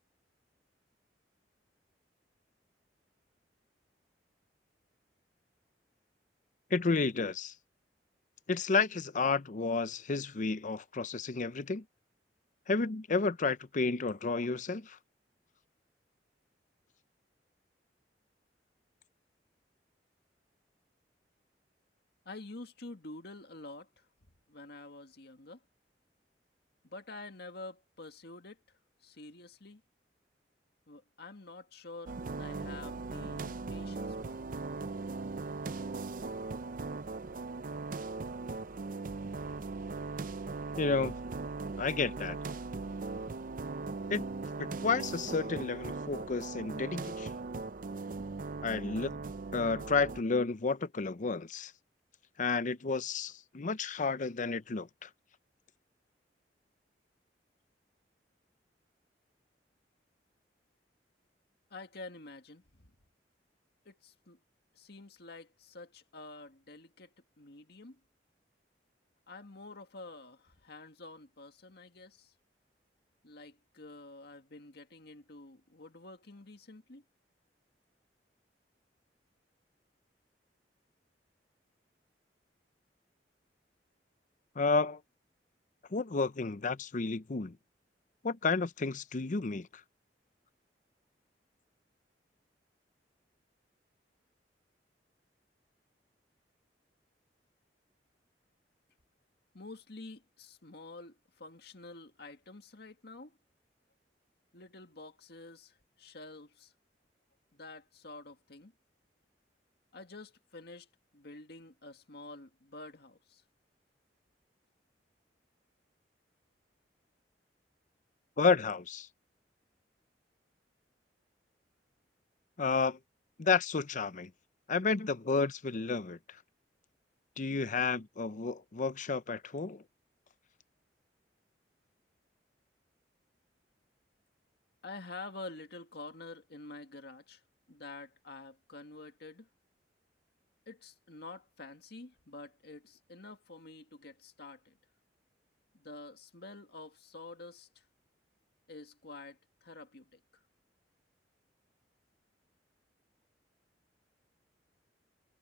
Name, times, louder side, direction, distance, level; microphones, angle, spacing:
voice 1, 6.7-7.5 8.5-11.8 12.7-15.0 40.8-41.1 41.8-42.4 44.1-44.2 44.6-47.3 48.6-49.2 49.5-51.7 52.4-55.1 84.6-85.0 85.9-87.6 88.2-89.7 118.4-119.1 122.6-123.0 123.4-124.3 124.7-126.2 127.4-129.8, left 4 dB, 45° left, 0.7 m, -31 dB
voice 2, 22.3-24.1 24.5-25.6 26.8-28.6 29.0-29.8 30.9-34.4 61.7-62.9 63.9-64.4 64.7-68.0 69.3-72.3 73.2-77.0 99.5-103.4 104.5-106.7 107.5-108.7 109.9-110.9 111.1-113.4 134.8-137.4 137.7-139.5 140.7-144.8 145.7-147.8 148.7-150.2, left 2 dB, 65° left, 1.9 m, -48 dB
sound 1, 32.1-50.2, right 3 dB, 50° right, 0.6 m, -39 dB
head